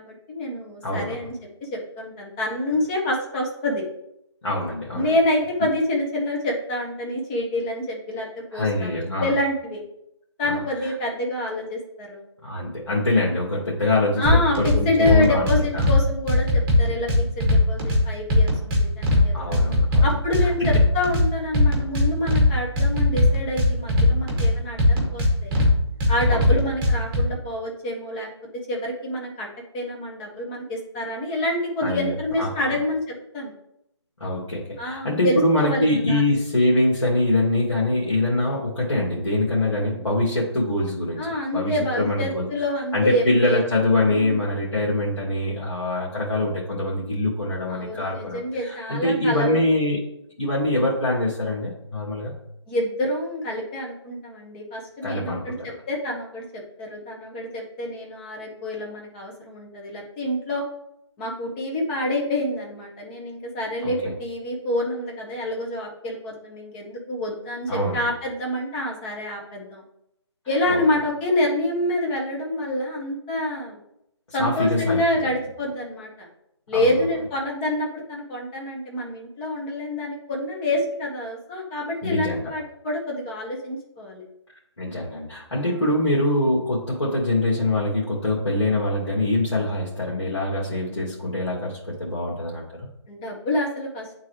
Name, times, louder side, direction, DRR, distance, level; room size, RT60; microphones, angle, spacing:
voice 1, 0.0-1.3 1.6-3.8 4.9-8.9 9.2-9.8 10.4-12.2 14.2-19.6 20.0-25.6 26.1-28.3 28.7-29.5 29.7-33.5 34.8-36.4 41.2-43.6 44.0-44.4 47.7-49.9 52.7-60.6 61.2-69.8 70.5-73.8 74.3-76.3 76.7-84.2 85.5-85.6 93.1-94.1, left 1 dB, 20° left, -1 dB, 1.2 m, -27 dB
voice 2, 0.8-1.1 4.4-5.1 8.5-9.3 10.5-10.9 12.4-14.2 14.6-15.9 19.3-20.1 20.4-20.7 26.3-26.6 31.8-32.8 34.2-42.5 42.9-50.0 50.4-52.3 55.0-55.7 63.8-64.1 67.7-68.1 70.7-70.8 74.4-75.0 76.7-77.0 82.0-82.5 84.8-92.9, left 1 dB, 85° left, -6 dB, 1.9 m, -24 dB
sound 1, 14.2-14.8 15.1-16.0 16.3-18.0 18.3-19.2 19.5-21.2 21.5-22.5 22.8-24.5 24.8-25.7 26.0-27.2, left 1 dB, 15° right, 1.4 m, -18 dB
8.6 x 3.8 x 3.2 m, 0.81 s
figure-of-eight pair, 155°, 15 cm